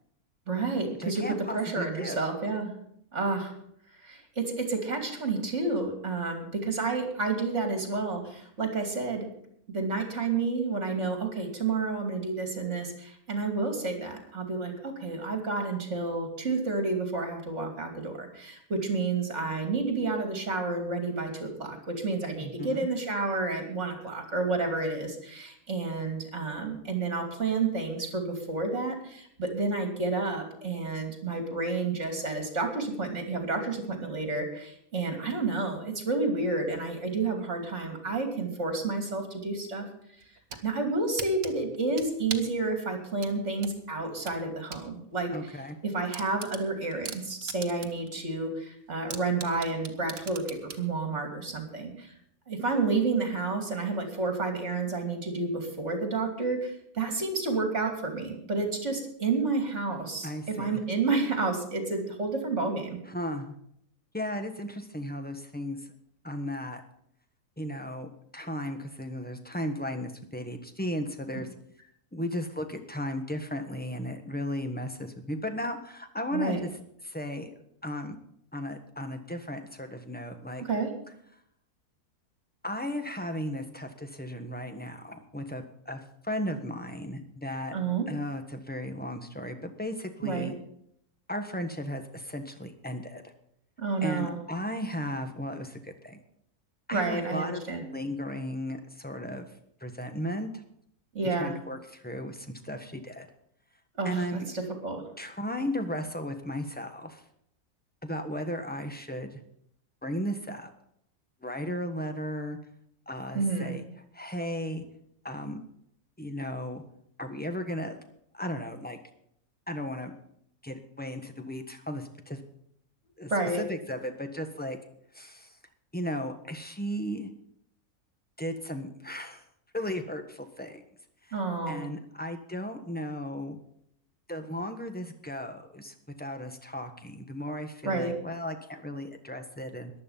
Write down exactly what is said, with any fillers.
Right, You 'cause you put can't the pressure possibly on do. yourself, yeah. Ah, it's it's a catch twenty-two, um, because I I do that as well. Like I said, the nighttime me, when I know, "Okay, tomorrow I'm gonna do this and this," and I will say that. I'll be like, "Okay, I've got until two thirty before I have to walk out the door," which means I need to be out of the shower and ready by two o'clock, which means I need to get in Mhm. the shower at one o'clock or whatever it is. And, um, and then I'll plan things for before that, but then I get up and my brain just says, "Doctor's appointment, you have a doctor's appointment later," and I don't know, it's really weird, and I I do have a hard time. I can force myself to do stuff. Now, I will say that it is easier if I plan things outside of the home. Like, Okay. if I have other errands, say I need to uh, run by and grab toilet paper from Walmart or something. If I'm leaving the house and I have like four or five errands I need to do before the doctor, that seems to work out for me. But it's just in my house. I If I'm see. in my house, it's a whole different ballgame. Huh. Yeah, it is interesting how those things on that, you know, time, because you know, there's time blindness with A D H D, and so there's we just look at time differently, and it really messes with me. But now I want to Right. just say, um, on a on a different sort of note, like Okay. I am having this tough decision right now with a, a friend of mine that, Oh, uh, it's a very long story, but basically right. our friendship has essentially ended. Oh And no. I have, well, it was a good thing. I have Right, a I lot of understand. lingering sort of resentment and trying to Yeah. work through with some stuff she did. And Oh, I'm that's difficult. trying to wrestle with myself about whether I should bring this up, write her a letter, uh, say, Mhm. hey, um, you know, are we ever gonna, I don't know, like, I don't want to get way into the weeds on the speti- the Right. specifics of it, but just like, you know, she did some really hurtful things. And Oh, I don't know, the longer this goes without us talking, the more I feel like, right. well, I can't really address it. And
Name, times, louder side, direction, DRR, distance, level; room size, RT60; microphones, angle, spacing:
voice 1, 0.5-1.2 1.5-2.7 3.1-3.5 4.0-9.3 9.7-39.9 40.6-45.3 45.8-52.1 52.5-63.0 76.3-76.6 80.6-80.9 87.7-88.1 90.2-90.5 93.8-94.4 96.9-97.8 101.1-101.6 104.0-105.0 113.3-113.8 123.3-123.6 131.3-131.8 137.8-138.1, right 3 dB, 50° right, 5 dB, 3.1 m, -30 dB
voice 2, 1.0-2.2 22.4-22.8 45.3-45.8 60.2-60.8 63.1-63.5 64.1-65.8 66.2-66.8 67.6-71.5 72.1-76.7 77.0-77.5 77.8-78.2 78.5-80.6 82.6-87.7 88.1-90.5 91.3-93.2 94.0-96.2 96.9-99.5 99.8-100.5 101.2-103.3 104.0-104.5 105.2-107.2 108.0-109.4 110.0-110.7 111.4-112.6 113.1-113.8 114.1-114.8 115.2-115.6 116.2-116.8 117.2-118.0 118.3-119.0 119.7-120.1 120.6-122.4 123.2-123.3 123.6-124.8 125.1-125.6 125.9-127.3 128.4-129.4 129.7-130.8 131.2-131.3 131.7-133.6 134.3-139.9, equal, 5° left, 7 dB, 1.3 m, -35 dB
sound 1, 40.2-40.6 41.2-42.6 43.2-44.9 45.2-45.3 45.7-45.8 46.1-48.1 48.4-48.5 49.1-50.8, right 6 dB, 70° right, 1.7 m, -39 dB
14.5 x 11.0 x 5.7 m, 0.70 s
omnidirectional pair, 1.5 m